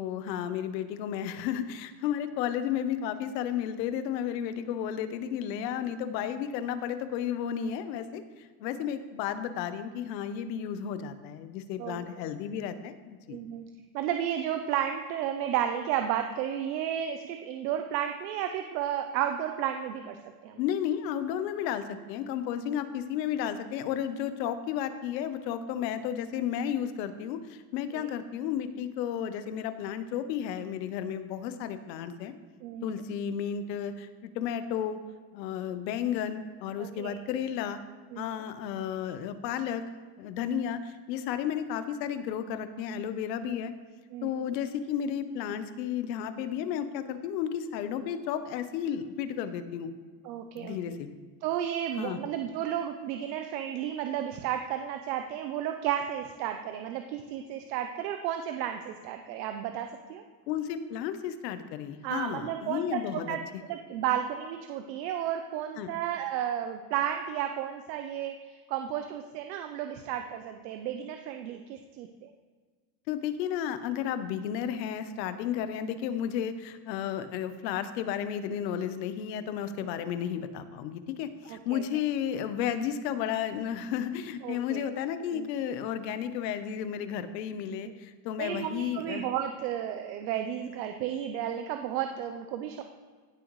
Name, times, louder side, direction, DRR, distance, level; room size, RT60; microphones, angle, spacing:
voice 1, 0.0-13.4 20.6-32.3 32.8-35.0 35.3-37.8 38.2-39.8 40.2-43.7 44.2-49.9 50.5-51.1 52.0-52.2 60.5-63.6 65.8-65.9 73.1-89.2, left 9 dB, 90° left, 11 dB, 1.0 m, -33 dB
voice 2, 11.8-12.3 13.3-13.7 13.9-20.2 20.4-20.6 25.8-25.9 27.9-28.1 32.6-32.9 36.8-37.2 38.1-38.3 44.1-44.4 50.2-51.0 51.4-60.2 62.0-72.3 81.5-81.8 84.4-84.9 85.3-85.5 87.8-87.9 88.4-92.8, right 10 dB, 85° right, 6 dB, 0.8 m, -33 dB
16.0 x 6.4 x 3.1 m, 1.5 s
supercardioid pair, 135°, 48 cm